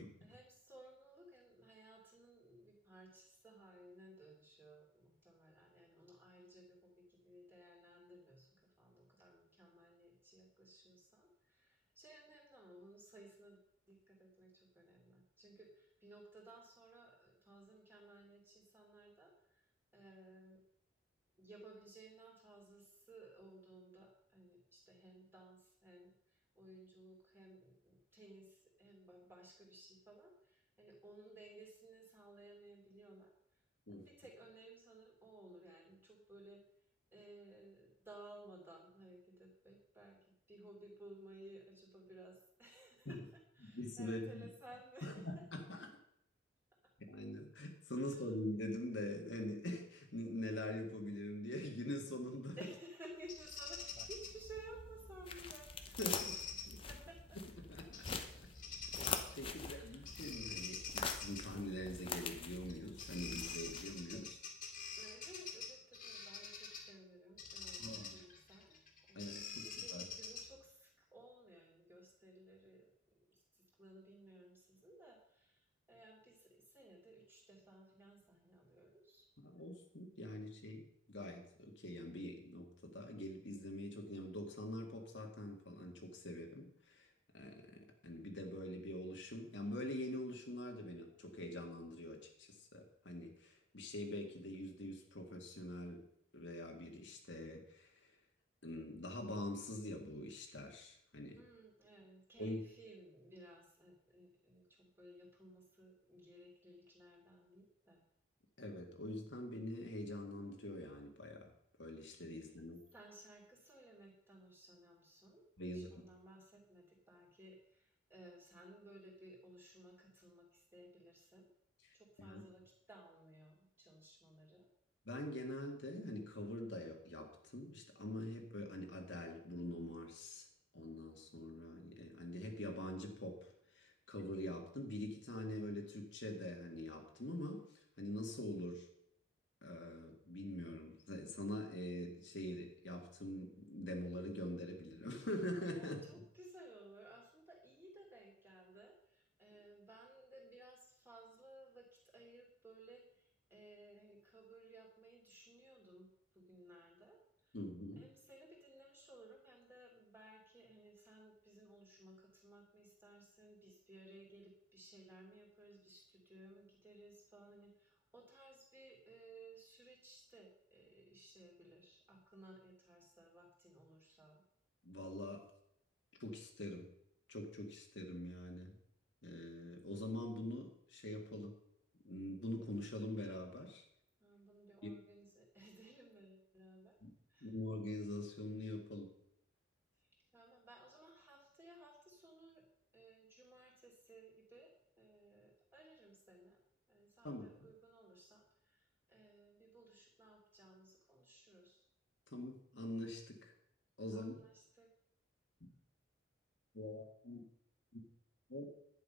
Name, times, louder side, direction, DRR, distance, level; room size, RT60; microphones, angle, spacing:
voice 1, 0.0-13.6 13.9-19.6 19.9-20.6 21.4-33.3 33.9-36.6 37.1-43.2 43.6-45.4 48.0-48.3 52.6-56.4 56.9-57.4 59.6-60.1 65.0-68.8 69.1-69.3 69.6-79.3 101.4-108.0 112.9-115.4 115.7-121.5 121.9-124.7 145.7-157.6 158.0-174.4 184.2-187.0 187.3-187.5 190.3-192.6 192.9-196.6 196.9-201.8 204.1-204.9, right 1 dB, 10° right, -1 dB, 3.2 m, -59 dB
voice 2, 43.6-44.5 45.0-46.0 47.1-52.6 56.0-56.3 56.7-56.8 57.7-58.5 59.4-64.4 67.8-68.2 69.2-69.7 69.9-70.0 79.4-87.1 87.3-96.0 96.3-97.9 98.6-101.4 102.4-102.6 108.6-111.5 111.8-112.8 115.6-116.0 122.2-122.4 125.1-130.5 130.7-137.6 138.0-138.9 139.6-146.0 157.5-158.0 174.8-175.4 176.2-176.9 177.3-178.8 179.2-181.5 182.0-183.8 184.8-184.9 187.0-187.1 187.4-189.1 197.2-197.7 202.3-203.5 204.0-204.4 205.6-205.7 206.7-207.4 207.9-208.1 208.5-208.7, left 1 dB, 70° left, 2 dB, 1.9 m, -45 dB
Walking Through Autumn Leaves, 53.2-64.3, left 5 dB, 30° left, 0.9 m, -46 dB
Bird vocalization bird call bird song, 53.3-54.3 56.0-56.7 57.9-58.2 58.6-59.3 60.1-61.5 62.7-62.8 63.0-66.9 67.4-70.6, left 6 dB, 45° left, 2.3 m, -47 dB
11.0 x 9.4 x 5.6 m, 0.73 s
head